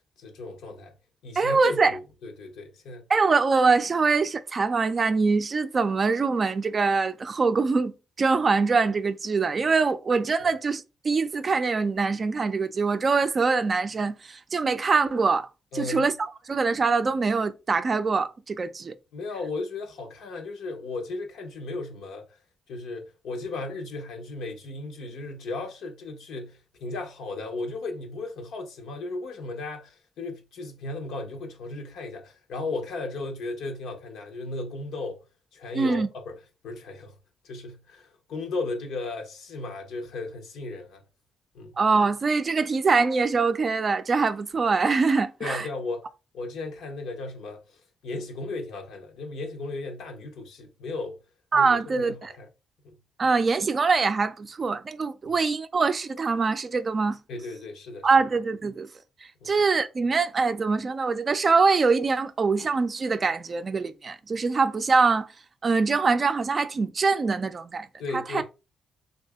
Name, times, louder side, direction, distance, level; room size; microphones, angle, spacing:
voice 1, 0.2-0.9 1.2-3.0 10.4-10.5 15.7-16.1 19.1-22.4 22.7-35.2 35.5-36.4 36.6-37.1 37.4-41.0 41.5-41.8 45.4-46.1 46.3-51.2 51.5-52.5 55.3-55.4 57.3-58.1 59.4-59.6 68.0-68.4, left 3 dB, 80° left, 0.8 m, -35 dB
voice 2, 1.4-1.9 3.1-15.5 15.7-16.1 16.5-19.0 35.7-36.1 41.8-45.7 51.5-52.3 53.2-57.2 58.0-58.9 59.5-65.3 65.6-67.9 68.1-68.4, right 4 dB, 45° right, 0.4 m, -23 dB
2.7 x 2.4 x 3.5 m
supercardioid pair, 60°, 0 cm